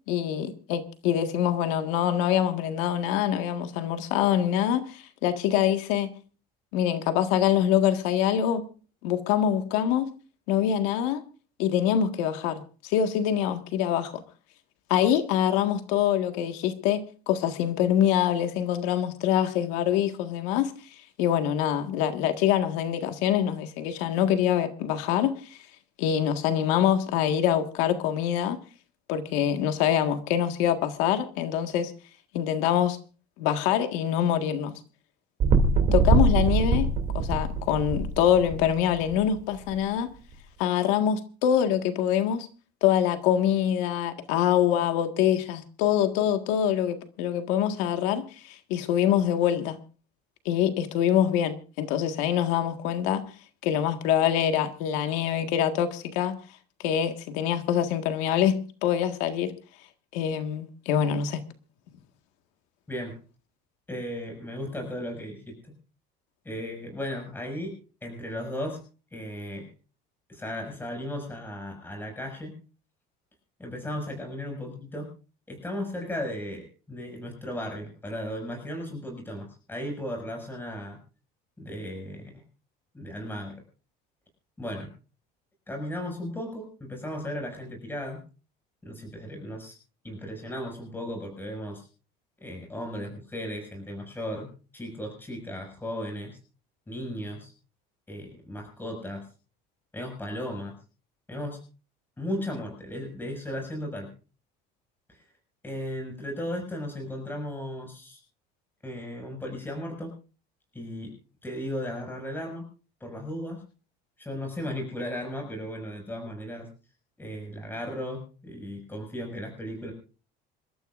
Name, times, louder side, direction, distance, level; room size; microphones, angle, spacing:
voice 1, 0.1-6.1 6.7-8.6 9.0-10.1 10.5-11.2 11.6-14.2 14.9-20.7 21.2-25.6 26.0-28.6 29.1-31.9 32.3-33.0 33.4-34.7 35.9-40.1 40.6-42.5 42.8-49.8 50.5-53.3 53.6-56.4 56.8-59.5 60.1-61.4, left 10 dB, 90° left, 1.8 m, -25 dB
sound 1, 35.4-39.1 39.7-39.8, right 3 dB, 45° right, 2.9 m, -23 dB
voice 2, 63.9-65.6 66.4-67.8 68.0-68.8 69.1-69.7 70.3-72.5 73.6-75.1 75.5-81.0 81.6-82.3 82.9-83.5 84.6-84.9 85.7-88.2 88.8-89.7 90.0-91.9 92.4-96.4 96.9-97.5 98.1-99.2 99.9-100.7 101.3-101.6 102.2-104.1 105.1-105.2 105.6-108.2 108.8-110.1 110.7-111.1 111.4-112.7 113.0-113.6 114.2-116.7 117.2-119.9, left 1 dB, 10° left, 6.5 m, -35 dB
27.5 x 13.0 x 2.6 m
cardioid pair, 135°, 19 cm